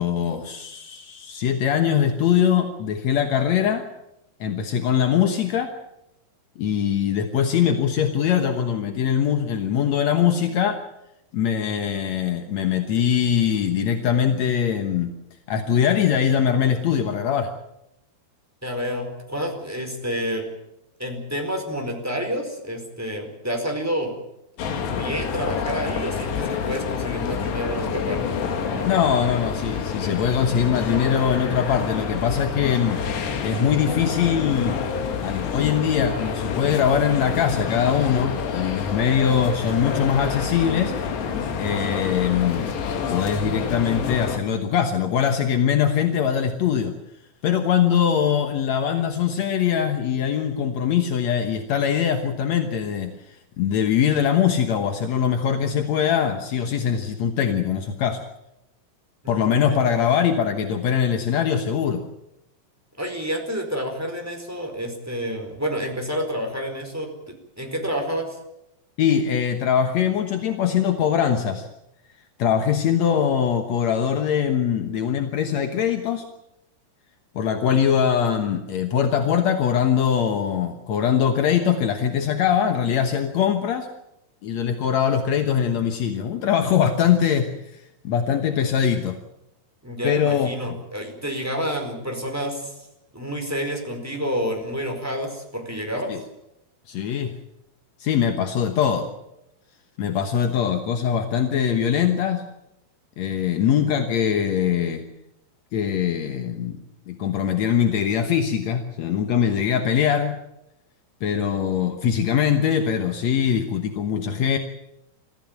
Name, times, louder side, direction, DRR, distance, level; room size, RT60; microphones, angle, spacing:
voice 1, 0.0-3.9 4.4-5.7 6.6-10.8 11.3-15.2 15.5-17.5 28.8-33.0 33.4-34.8 35.2-40.9 41.6-42.7 43.1-47.0 47.4-58.2 59.3-62.0 69.0-71.7 72.4-76.2 77.4-83.9 84.4-89.2 90.0-90.5 96.1-96.2 96.9-97.4 98.0-99.1 100.0-102.5 103.2-105.1 105.7-110.4 111.2-114.6, left 8 dB, 65° left, 6 dB, 1.7 m, -22 dB
voice 2, 18.6-20.4 21.0-24.1 24.9-28.4 59.2-60.0 63.0-68.4 89.8-92.9 93.1-96.1, equal, 5° right, 3 dB, 4.0 m, -29 dB
sound 1, 24.6-44.4, left 6 dB, 85° left, 4.3 m, -28 dB
sound 2, 28.4-42.3, right 2 dB, 80° right, 8.1 m, -41 dB
23.5 x 15.0 x 9.1 m, 0.85 s
omnidirectional pair, 4.8 m